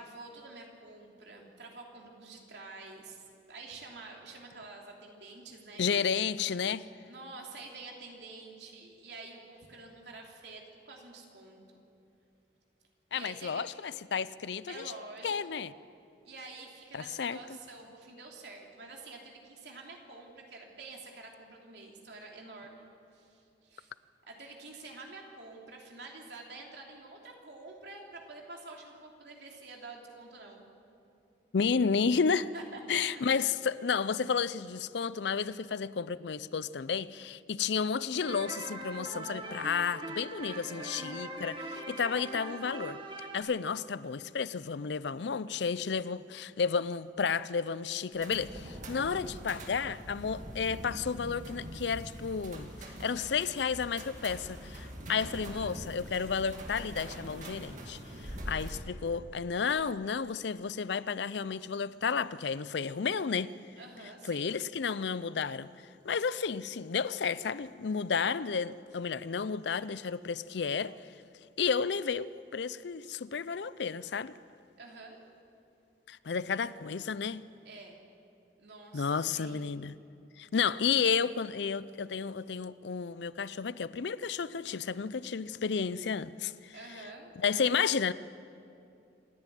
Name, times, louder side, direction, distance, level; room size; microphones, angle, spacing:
voice 1, 0.0-5.9 7.1-11.8 13.1-13.6 14.7-15.6 16.2-23.9 24.3-30.7 32.5-33.0 40.4-41.0 55.4-55.8 63.8-64.5 74.8-75.2 77.6-78.0 78.6-79.7 86.7-87.3, right 3 dB, 65° right, 3.2 m, -48 dB
voice 2, 5.8-6.9 13.1-14.9 15.2-15.7 16.9-17.4 31.5-32.5 32.9-63.5 64.3-65.7 66.0-71.0 71.6-74.3 76.1-77.4 78.9-79.9 80.4-86.8 87.4-88.1, left 6 dB, 70° left, 0.5 m, -32 dB
sound 1, 38.2-43.4, right 2 dB, 25° right, 1.5 m, -41 dB
sound 2, 48.1-58.8, right 1 dB, 40° right, 2.4 m, -44 dB
27.5 x 10.5 x 9.2 m
head